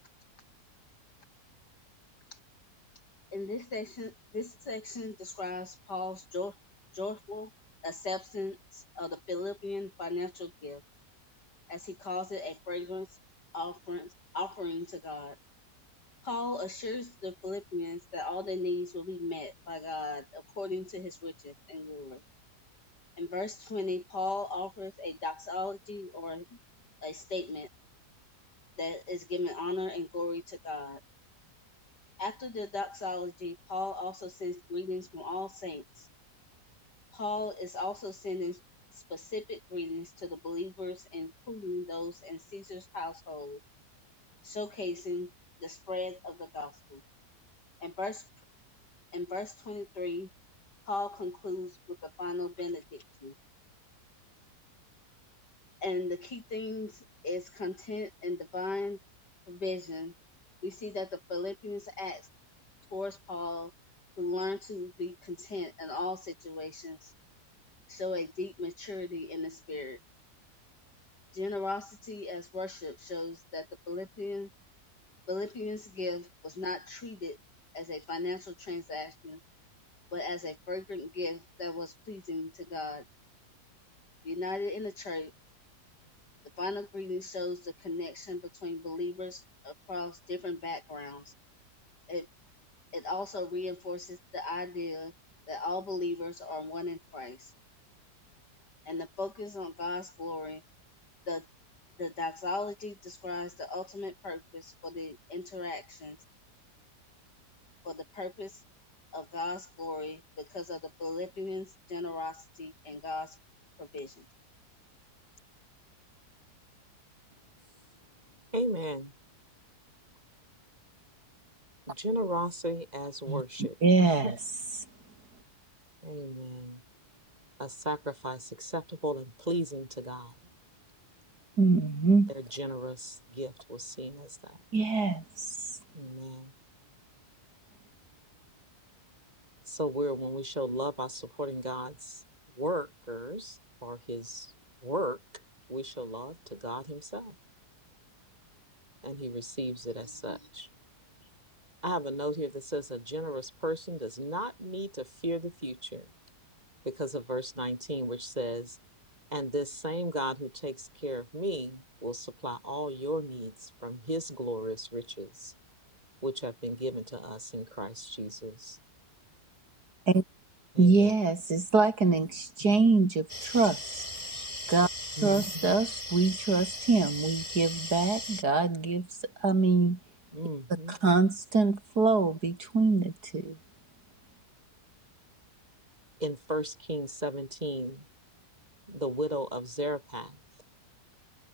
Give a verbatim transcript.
In this section, this section describes Paul's joy, joyful acceptance of the Philippian financial gift, as he calls it a fragrance offering, offering to God. Paul assures the Philippians that all their needs will be met by God according to his riches and glory. In verse twenty, Paul offers a doxology, or a statement that is giving honor and glory to God. After the doxology, Paul also sends greetings from all saints. Paul is also sending specific greetings to the believers, including those in Caesar's household, showcasing the spread of the gospel. In verse, in verse twenty-three, Paul concludes with the final benediction. And the key themes is content and divine provision. We see that the Philippians ask towards Paul to learn to be content in all situations, show a deep maturity in the spirit. Generosity as worship shows that the Philippians Philippians' gift was not treated as a financial transaction, but as a fragrant gift that was pleasing to God. United in the church, the final greeting shows the connection between believers across different backgrounds. It, it also reinforces the idea that all believers are one in Christ. And the focus on God's glory, the The doxology describes the ultimate purpose for the interactions, for the purpose of God's glory because of the Philippians' generosity and God's provision. Amen. Generosity as worship. Yes. Amen. A sacrifice acceptable and pleasing to God. Mm-hmm. Their generous gift was seen as that. Yes. Amen. So we're, when we show love by supporting God's workers or his work, we show love to God himself. And he receives it as such. I have a note here that says a generous person does not need to fear the future because of verse nineteen, which says, and this same God who takes care of me will supply all your needs from his glorious riches, which have been given to us in Christ Jesus. And yes, it's like an exchange of trust. God trusts us, we trust him. We give back, God gives, I mean, mm-hmm. a constant flow between the two. In First Kings seventeen, the widow of Zarephath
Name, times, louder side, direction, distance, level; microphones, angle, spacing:
voice 1, 3.3-6.5 6.9-7.5 7.8-10.8 11.7-13.1 13.5-15.4 16.2-22.2 23.2-26.4 27.0-27.7 28.8-31.0 32.2-36.1 37.1-38.6 39.1-43.6 44.4-45.3 45.6-47.0 47.8-48.2 49.1-50.3 50.9-53.3 55.8-59.0 59.5-60.1 60.6-62.3 62.9-63.7 64.2-67.1 67.9-70.0 71.3-74.5 75.3-77.4 77.7-79.4 80.1-83.0 84.2-85.3 86.6-91.3 92.1-92.3 92.9-95.1 95.5-97.5 98.9-100.6 101.3-101.5 102.0-106.2 107.8-108.5 109.1-113.4 113.8-114.2, left 2 dB, 80° left, 6.7 m, -37 dB
voice 2, 118.5-119.1 121.9-124.4 126.0-126.8 127.6-130.4 132.3-134.6 135.9-136.5 139.7-142.2 142.5-144.5 144.8-145.2 145.7-147.4 149.0-150.7 151.8-156.1 156.8-158.8 159.3-165.5 166.2-168.8 170.7-171.1 172.6-172.9 175.2-175.8 180.3-181.0 186.2-188.1 188.9-190.4, equal, 25° right, 8.1 m, -35 dB
voice 3, 123.8-124.3 131.6-132.3 134.7-135.5 170.1-170.2 170.8-174.1 174.7-174.9 175.2-179.1 179.4-180.0 180.9-183.6, right 3 dB, 70° right, 4.1 m, -25 dB
sound 1, 173.3-178.4, left 1 dB, 20° left, 5.2 m, -38 dB
omnidirectional pair, 1.8 m